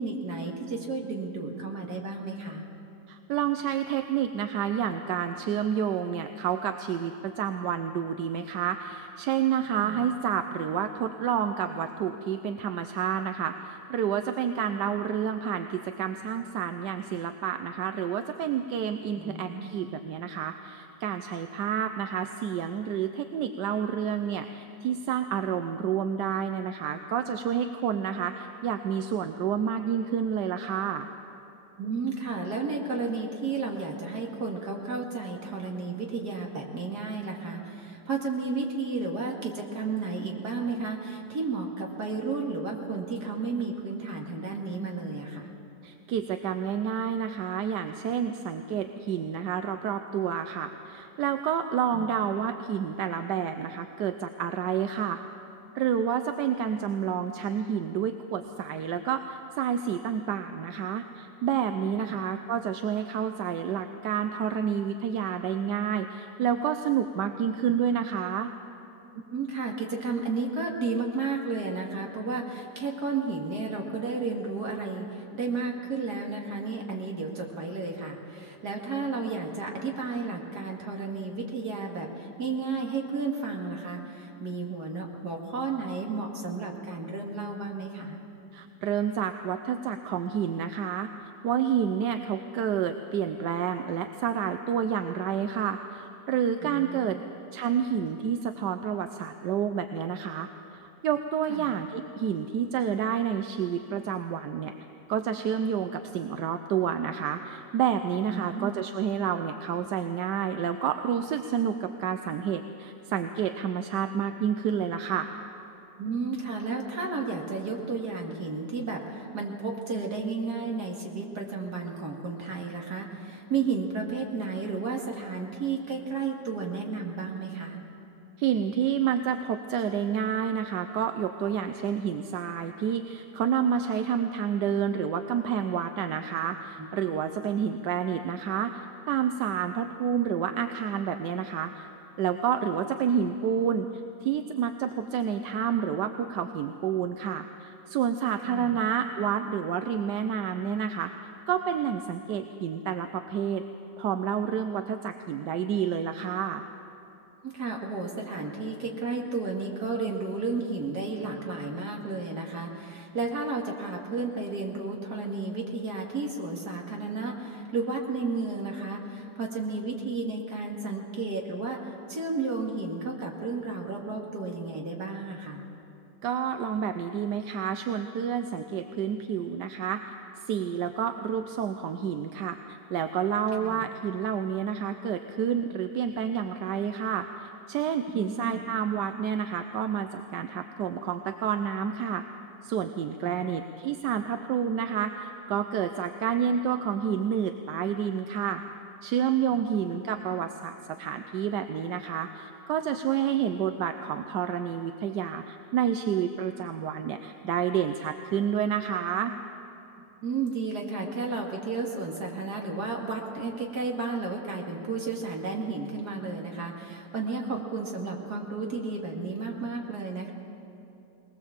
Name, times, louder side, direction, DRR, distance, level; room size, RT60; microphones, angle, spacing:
voice 1, 0.0-2.7 9.8-10.0 19.2-19.7 31.8-45.5 51.9-52.1 62.0-62.2 69.3-88.2 96.6-97.2 101.5-101.7 108.3-108.7 116.0-127.8 136.8-136.9 148.4-148.8 157.4-171.8 172.1-175.6 183.6-183.9 188.1-188.6 193.2-193.5 199.5-199.8 210.2-220.3, right 4 dB, 75° right, 0 dB, 2.7 m, -32 dB
voice 2, 3.1-31.1 45.8-55.2 55.7-68.5 88.5-97.2 97.5-104.7 105.1-115.3 128.4-141.9 142.2-143.9 144.2-151.1 151.5-153.6 154.0-156.6 176.2-180.0 180.4-192.2 192.6-198.6 199.0-209.3, right 8 dB, 90° right, 8 dB, 1.3 m, -29 dB
21.0 x 19.5 x 7.2 m, 2.8 s
omnidirectional pair, 1.8 m